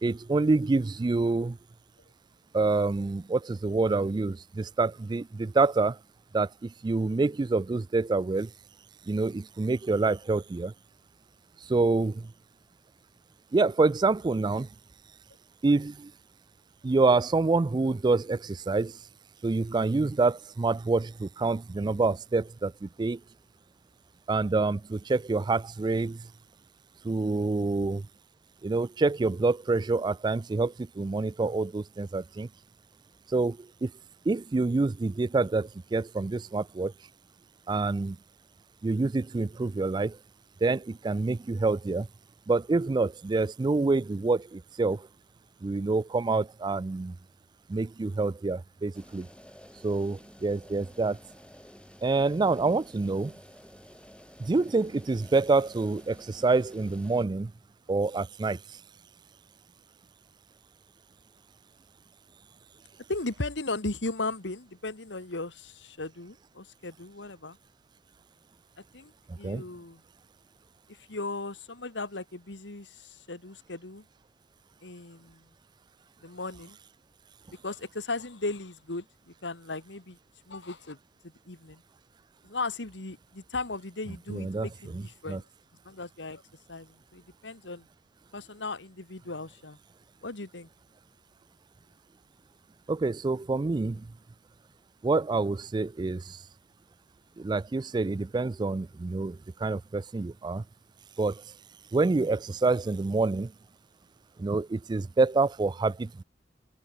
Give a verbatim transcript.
it only gives you um, what is the word I'll use? The start the, the data that if you make use of those data well, you know, it will make your life healthier. So yeah, for example, now if you are someone who does exercise, so you can use that smartwatch to count the number of steps that you take and um, to check your heart rate, to you know check your blood pressure at times. It helps you to monitor all those things, I think. So if if you use the data that you get from this smartwatch and you use it to improve your life, then it can make you healthier. But if not, there's no way the watch itself will, you know, come out and make you healthier, basically. So yes, there's that. And now I want to know, do you think it is better to exercise in the morning or at night? I think depending on the human being, depending on your schedule or schedule, whatever. I think Okay. you, if you're somebody that have like a busy schedule, schedule in the morning, because exercising daily is good. You can like maybe move it to, to the evening. It's not as if the the time of the day you do Yeah, it that's makes it true. That's different as long as you are exercising. So it depends on personal individual. Sha. What do you think? okay. So for me, what I would say is, like you said, it depends on you know the kind of person you are. But when you exercise in the morning, you know it is better for habit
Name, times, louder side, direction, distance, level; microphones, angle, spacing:
voice 1, 0.0-1.6 2.5-6.0 6.3-8.5 9.1-10.7 11.7-12.3 13.5-14.7 15.6-16.1 16.8-18.9 19.4-23.2 24.3-26.2 27.0-28.1 28.6-32.5 33.3-33.9 34.3-36.9 37.7-38.2 38.8-40.2 40.6-42.1 42.5-45.1 45.6-47.2 47.7-49.3 49.8-51.2 52.0-53.4 54.4-57.5 57.9-58.6 69.3-69.6 84.3-84.7 84.9-85.0 85.3-85.4 92.9-94.1 95.0-96.4 97.4-100.6 101.2-101.4 101.9-103.5 104.4-106.2, right 3 dB, 25° right, 0.3 m, -27 dB
sound 1, 48.9-57.3, equal, 5° left, 3.2 m, -52 dB
voice 2, 63.1-67.6 68.9-69.1 69.4-70.0 70.9-74.0 74.8-75.4 76.2-76.8 77.6-80.2 80.5-81.0 81.2-81.8 82.4-85.4 85.8-86.4 86.7-87.9 88.3-89.8 90.2-90.7, left 3 dB, 85° left, 2.1 m, -37 dB
head